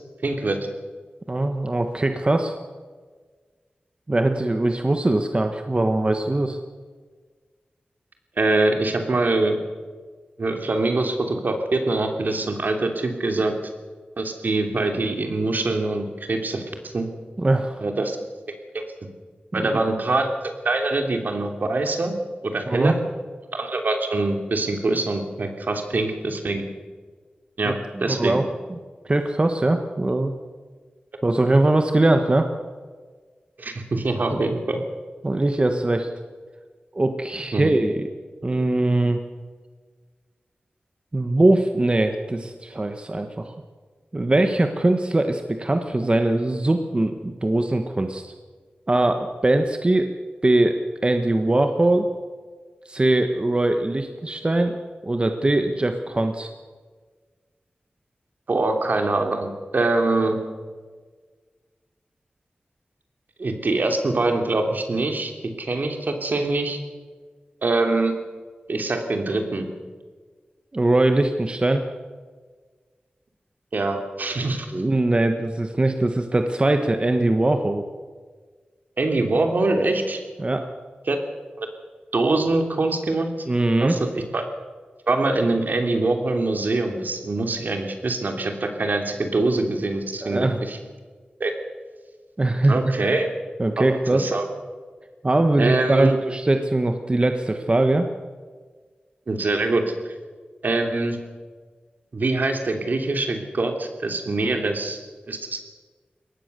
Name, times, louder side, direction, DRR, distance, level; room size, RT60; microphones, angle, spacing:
voice 1, 0.2-0.6 8.4-9.6 10.4-13.5 14.2-16.6 16.9-17.1 17.8-18.2 18.5-18.8 19.5-20.3 20.6-22.1 22.4-23.0 23.5-26.6 27.6-28.4 33.6-34.8 37.5-37.7 58.5-60.4 63.4-65.3 65.6-66.8 67.6-68.1 68.7-69.7 73.7-74.7 79.0-80.2 81.1-81.2 81.6-81.7 82.1-83.3 83.8-84.4 85.1-90.8 91.4-91.5 92.7-93.3 93.8-93.9 94.1-94.5 95.6-96.1 99.3-100.1 100.6-101.2 102.1-105.0 105.3-105.6, right 2 dB, 65° right, 4 dB, 3.0 m, -24 dB
voice 2, 1.3-2.5 4.1-6.6 17.4-17.8 19.5-19.6 22.7-22.9 27.6-28.4 28.7-28.8 29.0-30.3 31.2-32.5 34.3-34.4 35.2-36.1 36.9-38.1 38.4-39.2 41.1-43.4 44.1-48.3 48.9-50.1 50.4-50.7 51.0-52.1 52.8-54.8 55.0-56.5 70.7-71.8 74.7-77.9 80.4-80.7 83.5-84.0 90.2-90.6 92.4-92.8 93.6-94.3 95.2-98.1, right 2 dB, 30° right, 6 dB, 1.4 m, -21 dB
22.5 x 18.5 x 6.8 m, 1.5 s
wide cardioid pair, 85°, 3 cm